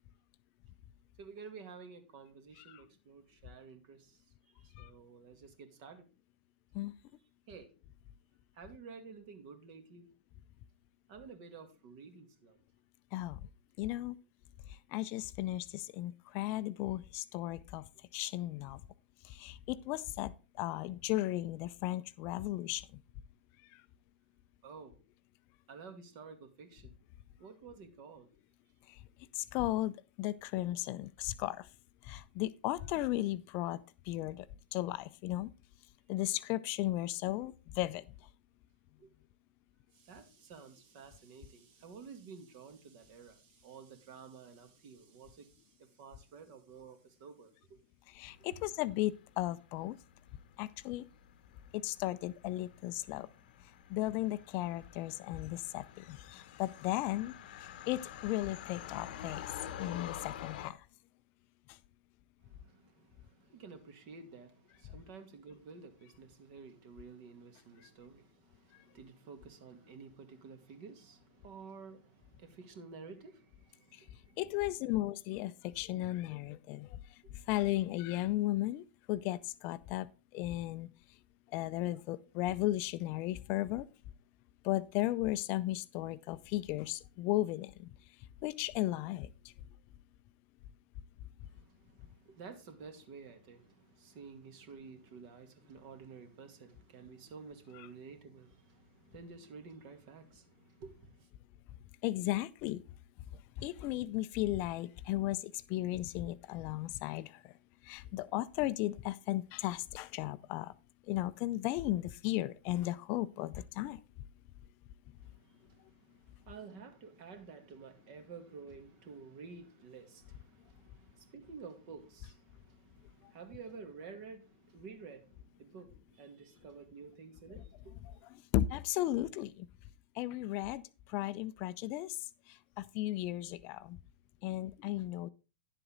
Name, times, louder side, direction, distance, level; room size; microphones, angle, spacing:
voice 1, 1.2-4.2 4.6-6.1 7.5-7.7 8.5-10.1 11.1-12.6 24.6-25.0 25.7-27.0 27.4-28.3 39.0-39.1 39.9-47.8 62.4-74.4 91.4-101.3 115.2-128.0, right 5 dB, 45° right, 2.1 m, -52 dB
voice 2, 13.8-14.1 14.9-17.8 18.1-18.8 19.3-20.3 20.6-22.8 29.3-31.7 32.1-33.8 34.1-34.4 34.7-35.5 36.1-38.0 48.1-50.0 50.6-51.0 51.7-53.3 53.9-59.5 59.8-60.8 74.4-76.9 77.5-80.1 80.3-80.9 81.5-83.9 84.6-87.7 88.4-89.3 102.0-102.8 103.6-107.3 107.9-110.7 111.1-114.0 128.5-129.7 130.2-130.8 131.1-132.1 132.8-134.0 134.4-135.3, left 16 dB, 40° left, 0.5 m, -35 dB
sound 1, 48.2-60.7, left 10 dB, 55° left, 0.9 m, -49 dB
11.0 x 7.8 x 3.8 m
figure-of-eight pair, 105°, 6 cm